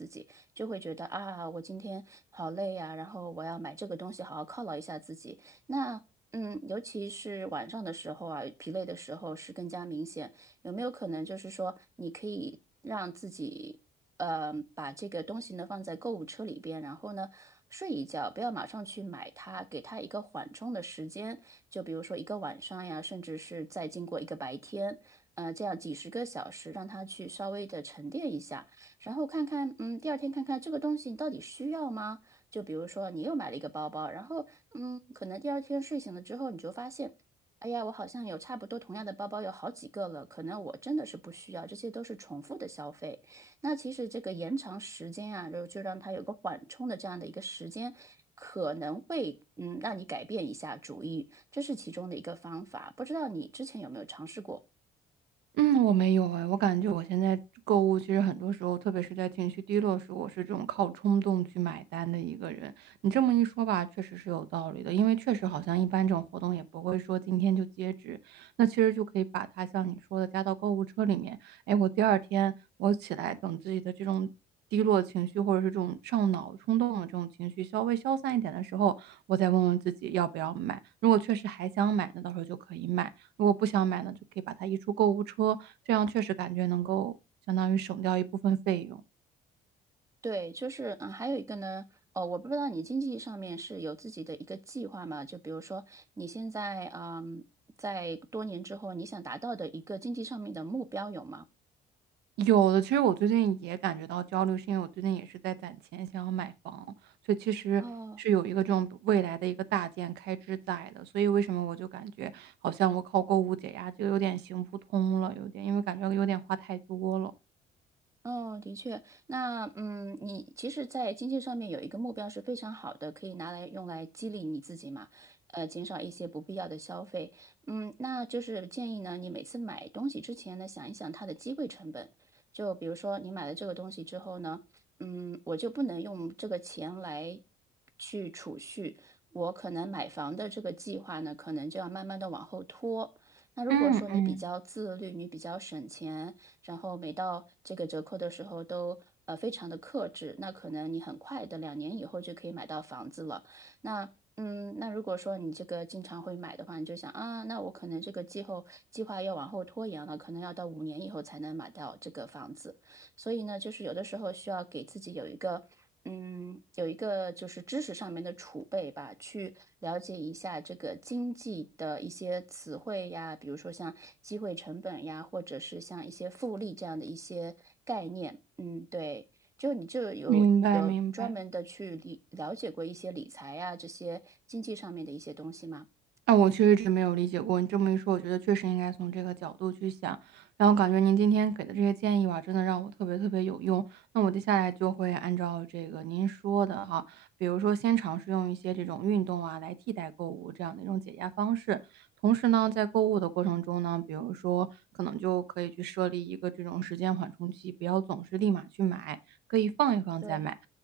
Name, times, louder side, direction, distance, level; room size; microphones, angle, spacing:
voice 1, 0.0-6.0 6.3-12.6 12.8-13.8 14.2-37.1 37.6-54.6 90.2-91.8 92.1-97.4 97.8-101.4 107.8-108.2 118.2-132.1 132.3-134.6 135.0-137.4 138.0-149.0 149.3-154.1 154.4-165.6 166.0-179.2 179.6-180.5 180.7-185.9 210.2-210.5, right 3 dB, 20° right, 0.6 m, -38 dB
voice 2, 55.6-57.4 57.7-72.5 72.8-74.3 74.7-83.1 83.4-84.2 84.5-87.1 87.5-89.0 102.4-106.9 107.3-107.8 108.2-114.7 114.9-117.3 143.7-144.4 180.3-181.3 186.3-201.8 202.2-204.7 205.0-209.2 209.5-210.5, right 10 dB, 75° right, 0.7 m, -29 dB
6.6 x 3.6 x 5.9 m
cardioid pair, 110°, 17 cm